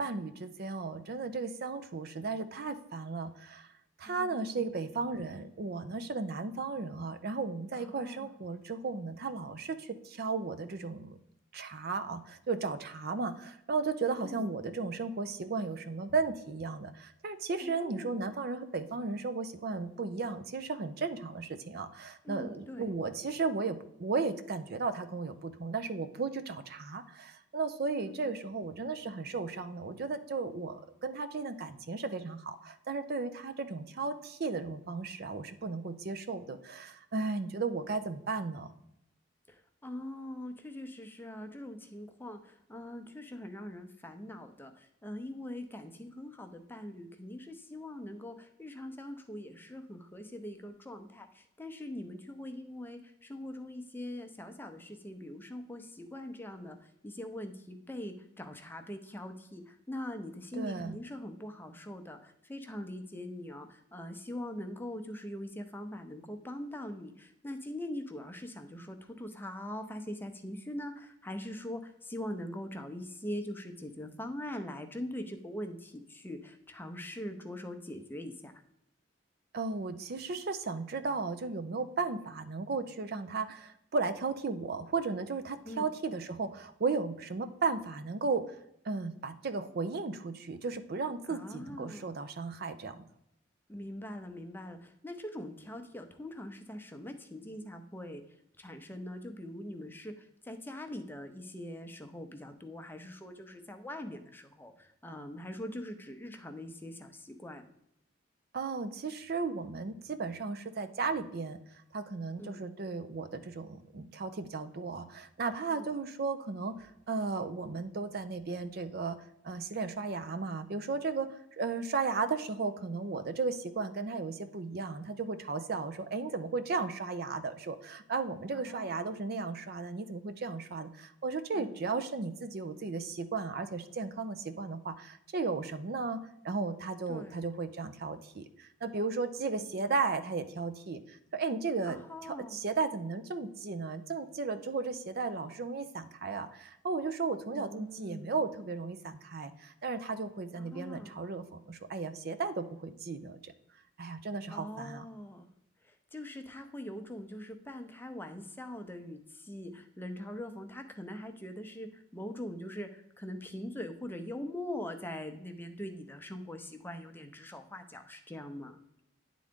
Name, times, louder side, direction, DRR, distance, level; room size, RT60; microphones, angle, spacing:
voice 1, 0.0-3.7 4.0-11.2 11.5-38.7 60.5-61.0 79.5-88.4 88.8-93.0 108.5-111.6 111.9-119.2 119.4-153.5 154.0-155.0, right 4 dB, 55° right, 9 dB, 0.5 m, -35 dB
voice 2, 4.0-4.6 7.7-8.3 14.3-14.5 17.6-18.2 22.2-22.9 28.2-28.3 39.5-56.8 57.0-78.5 85.6-85.9 91.3-92.2 93.7-98.2 98.6-107.7 112.4-112.6 115.7-115.9 128.5-129.0 131.5-131.7 137.1-137.4 139.6-139.7 141.9-142.6 147.5-148.3 150.5-151.2 154.5-155.5 156.1-168.8, left 1 dB, 10° left, 6 dB, 0.6 m, -42 dB
9.6 x 3.8 x 3.5 m, 0.77 s
head